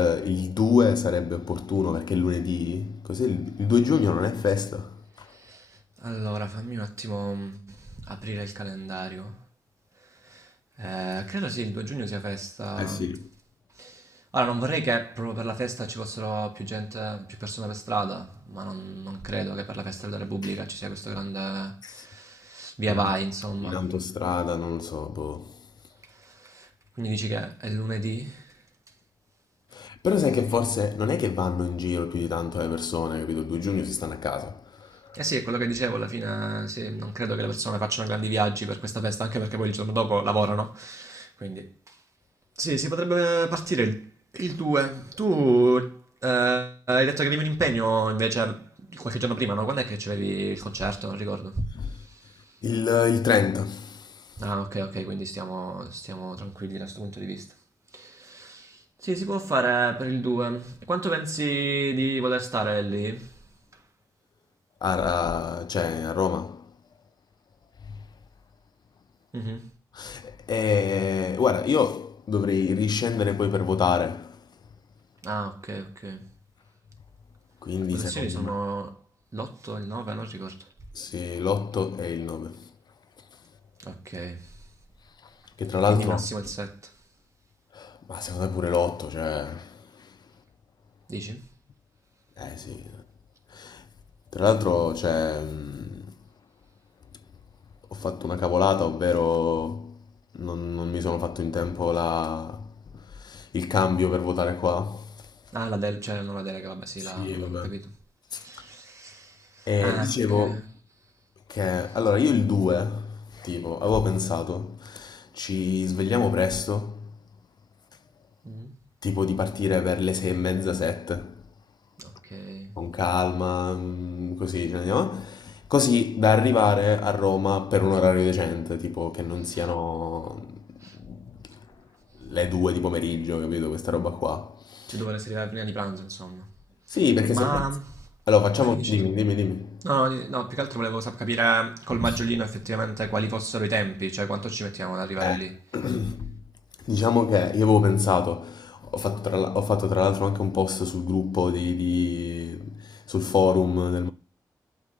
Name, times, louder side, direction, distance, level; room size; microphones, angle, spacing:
voice 1, 0.0-5.0 12.8-13.3 20.4-20.5 23.0-23.1 23.6-25.5 29.7-34.6 35.1-35.2 51.8-51.9 52.6-54.1 64.8-66.6 70.0-74.4 77.6-78.5 81.0-82.6 85.6-86.3 87.7-89.8 92.4-92.9 93.5-93.8 94.3-96.1 97.9-99.9 100.3-102.7 103.2-105.0 107.0-107.8 108.3-108.4 109.7-110.6 111.5-117.0 119.0-121.3 122.8-130.6 131.1-131.3 132.2-135.0 136.9-137.6 138.3-139.7 145.2-145.4 145.7-146.3 146.9-154.1, left 6 dB, 65° left, 0.5 m, -25 dB
voice 2, 5.3-9.4 10.1-10.5 10.8-13.2 13.8-24.0 26.1-26.7 27.0-28.6 35.1-42.0 42.6-51.7 52.0-52.5 54.4-57.5 57.9-63.4 69.3-69.7 75.2-76.2 77.9-79.0 79.3-80.7 83.8-84.5 85.9-86.9 91.1-91.4 105.5-107.9 108.3-110.6 118.4-118.7 122.0-122.8 129.4-129.7 130.8-131.0 134.9-136.4 136.9-137.0 137.3-137.9 138.6-139.0 139.8-145.5, right 2 dB, 40° right, 1.7 m, -29 dB
8.1 x 3.3 x 6.3 m
cardioid pair, 55°, 8 cm